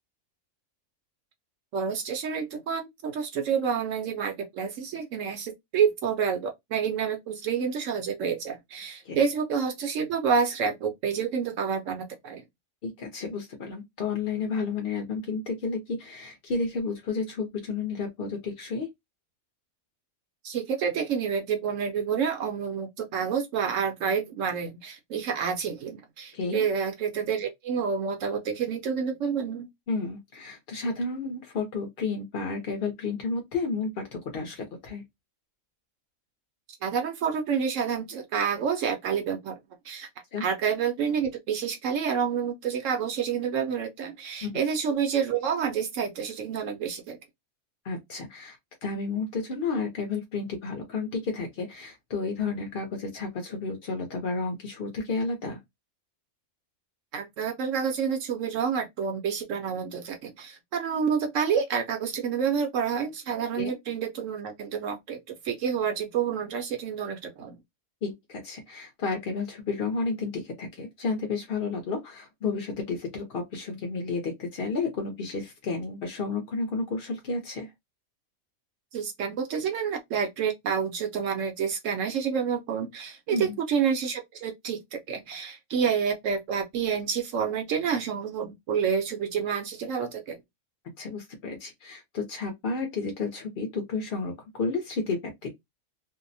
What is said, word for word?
বড় স্টেশনের দোকান, ফটো স্টুডিও বা অনলাইন যে মার্কেট প্লেস আছে এখানে অ্যাসেট প্রিন্ট, ফটো অ্যালবাম বা এর নামে খুঁজলেই কিন্তু সহজে পেয়ে যান। ওকে, ফেসবুকে হস্তশিল্প বা স্ক্র্যাপ বুক পেজেও কিন্তু কভার বানাতে পারেন। ঠিক আছে, বুঝতে পারলাম। তো অনলাইনে ভালো মানের অ্যালবাম কিনতে গেলে কি, কি দেখে বুঝবো যে ছবির জন্য নিরাপদ ও টেকসই? সেক্ষেত্রে দেখে নেবেন যে পণ্যের বিবরণে অম্লমুক্ত কাগজ বা আর্কাইভ মানে লেখা আছে কিনা। ওকে। ক্রে- আহ, ক্রেতাদের রেটিং ও মতামত দেখে নিতেও কিন্তু ভুলবেন না। হুম। তো সাধারণ ফটো প্রিন্ট বা আর্কাইভাল প্রিন্টের মধ্যে মূল পার্থক্যটা আসলে কোথায়? সাধারণ ফটো প্রিন্টে সাধারণত কাগজ আর কালি ব্যবহার হয়। আর আচ্ছা। আর্কাইভাল প্রিন্টে কিন্তু বিশেষ কালি আর অম্লমুক্ত যে কাগজ সেটা কিন্তু ব্যবহৃত হয়। হুম। এতে ছবির যে রং আর যে স্থায়িত্ব সেটা কিন্তু অনেক বেশি থাকে। আচ্ছা। তো দামি মুহূর্তের জন্য আর্কাইভাল প্রিন্টই ভালো, কারণ টিকে থাকে। তো এই ধরনের কাগজের ছাপা ছবির উজ্জ্বলতা বা রং কি শুরু থেকেই আলাদা? আর্কাইভাল কাগজে কিন্তু ছবির রং আর টোন বেশি প্রাণবন্ত থাকে। কারণ উন্নত কালি আর কাগজটা কিন্তু ব্যবহার করা হয়। সাধারণ ওকে। যে প্রিন্টের তুলনায় কিন্তু রংটা একটু ফিকে হওয়ার যে প্রবণতা সেটা কিন্তু অনেকটা কম। ঠিক আছে। তো আর্কাইভাল ছবির রং অনেকদিন টিকে থাকে। জানতে বেশ ভালো লাগলো। ভবিষ্যতে ডিজিটাল কপির সঙ্গে মিলিয়ে দেখতে চাইলে কোনো বিশেষ স্ক্যানিং বা সংরক্ষণের কোনো কৌশল কি আছে? যে স্ক্যান করতে চাইলে না ফ্ল্যাট রেট বা উচ্চতর মানের যে স্ক্যানার সেটি ব্যবহার করুন। এতে হুম। খুঁটিনাটি সবকিছু ঠিক থাকে। টিআইএফ বা পিএনজি ফরম্যাটে না সংরক্ষণ করলে ছবির যে মান সেটা ভালো থাকে। আচ্ছা, বুঝতে পেরেছি। তো ছাপা আর ডিজিটাল ছবি দুটোই সংরক্ষণ করলে স্মৃতির ব্যাপ্তি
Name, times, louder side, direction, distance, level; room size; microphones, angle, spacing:
voice 1, 1.7-12.4 20.4-29.7 36.8-39.6 39.8-40.1 40.4-47.2 57.1-65.2 65.4-67.6 78.9-90.4, right 7 dB, 70° right, 0.9 m, -28 dB
voice 2, 12.8-18.9 26.3-26.6 29.9-35.0 40.3-40.4 44.4-44.6 47.8-55.6 63.6-63.8 68.0-77.7 83.3-83.6 91.0-95.5, left 4 dB, 55° left, 0.7 m, -32 dB
2.7 x 2.0 x 2.5 m
omnidirectional pair, 1.5 m